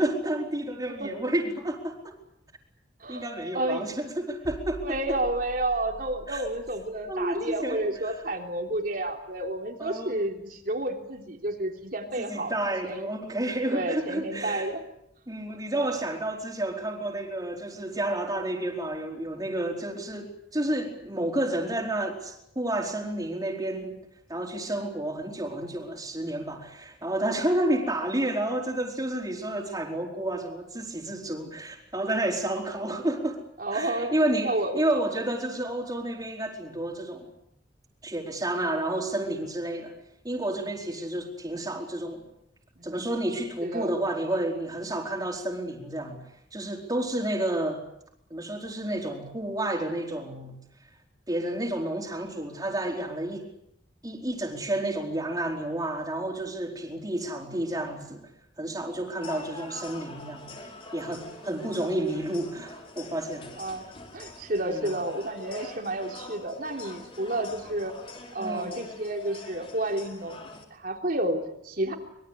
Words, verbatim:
当地都有野味吗？应该没有吧？我觉得没有没有。那我那我们总不能打猎或者说采蘑菇这样，对，我们都是食物自己就是提前备好，带的 ，OK， 对，提前带的。嗯，你让我想到之前有看过那个，就是加拿大那边嘛，有有那个就是就是某个人在那户外森林那边，然后去生活很久很久了，十年吧。然后他在那里打猎，然后真的就是你说的采蘑菇啊什么，自给自足，然后在那里烧烤。哦，因为你因为我觉得就是欧洲那边应该挺多这种雪山啊，然后森林之类的。英国这边其实就挺少这种。怎么说？你去徒步的话，你会你很少看到森林这样，就是都是那个怎么说，就是那种户外的那种，别人那种农场主他在养了一一一整圈那种羊啊牛啊，然后就是平地草地这样子，很少就看到这种森林这样，也很很不容易迷路，我发现。啊，是的，是的，我感觉是蛮有趣的。那你除了就是呃这些就是户外的运动，还会有其他？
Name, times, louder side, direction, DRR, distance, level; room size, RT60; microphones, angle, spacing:
voice 1, 0.0-2.2 3.1-5.0 6.3-6.5 7.1-8.2 9.8-10.2 12.2-14.7 15.3-23.9 24.3-33.4 33.7-37.3 38.0-39.9 40.2-42.3 42.8-46.2 46.5-47.8 48.3-50.6 51.3-53.5 54.0-58.3 58.6-60.5 60.9-63.5 64.6-65.0 68.4-68.8, right 1 dB, 20° right, 2 dB, 4.5 m, -30 dB
voice 2, 3.5-3.9 4.8-13.1 13.7-14.8 15.7-15.9 19.8-19.9 33.6-34.1 34.4-34.8 42.8-43.0 43.6-43.9 63.6-63.8 64.1-68.0 68.3-71.9, right 1 dB, 50° right, 3 dB, 3.5 m, -31 dB
sound 1, 4.4-10.1 10.4-10.6, equal, 70° left, 4.1 m, -46 dB
sound 2, 59.2-70.6, left 2 dB, 30° left, 4.7 m, -44 dB
25.5 x 23.0 x 8.3 m, 0.79 s
head